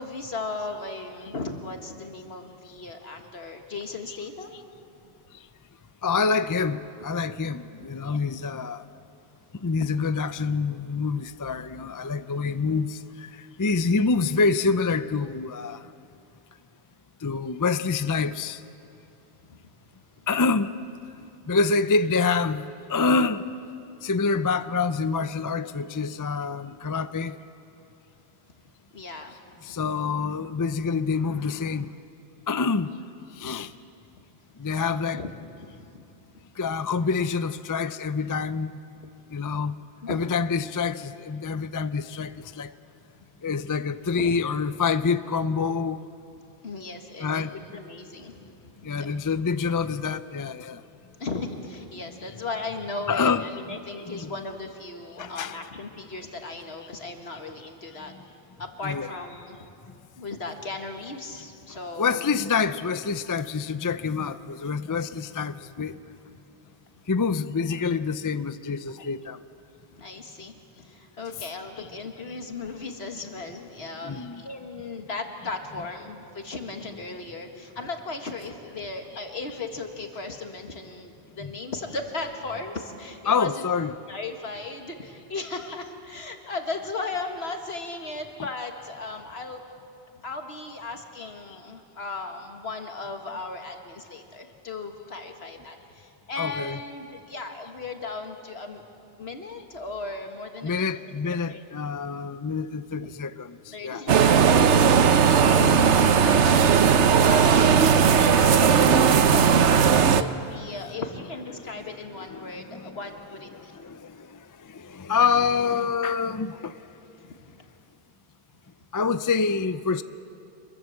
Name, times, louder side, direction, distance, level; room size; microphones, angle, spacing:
voice 1, 0.0-4.6 7.8-8.2 19.5-19.6 28.9-29.3 29.7-29.8 33.4-33.6 34.2-34.3 34.6-35.3 35.9-36.0 39.0-39.1 40.0-40.2 44.2-44.4 46.6-49.1 51.2-58.1 58.6-59.6 60.2-62.3 64.9-65.0 65.8-65.9 69.0-69.1 69.9-83.6 84.1-89.6 90.2-98.8 99.2-100.9 101.3-101.6 103.7-106.7 107.2-108.0 108.4-113.7, left 3 dB, 65° left, 2.0 m, -36 dB
voice 2, 6.0-8.8 9.6-13.0 13.6-15.8 17.2-18.6 20.3-20.7 21.5-22.6 22.9-23.4 24.0-27.4 29.6-31.9 32.5-32.9 33.4-33.7 34.6-35.2 36.6-38.7 39.3-39.8 40.1-42.7 43.4-46.0 47.2-47.5 48.8-50.8 52.2-52.7 53.1-54.3 55.2-55.6 58.8-59.1 62.0-65.9 67.1-69.4 74.0-74.5 81.4-81.5 83.3-84.0 88.4-88.5 96.4-96.8 100.6-103.6 103.8-104.2 105.5-105.8 107.9-108.1 110.2-110.3 110.9-113.0 113.5-114.0 114.7-116.7 118.9-120.0, left 5 dB, 30° left, 0.4 m, -27 dB
sound 1, 104.1-110.2, right 7 dB, 90° right, 1.1 m, -17 dB
27.0 x 22.0 x 7.3 m
omnidirectional pair, 1.1 m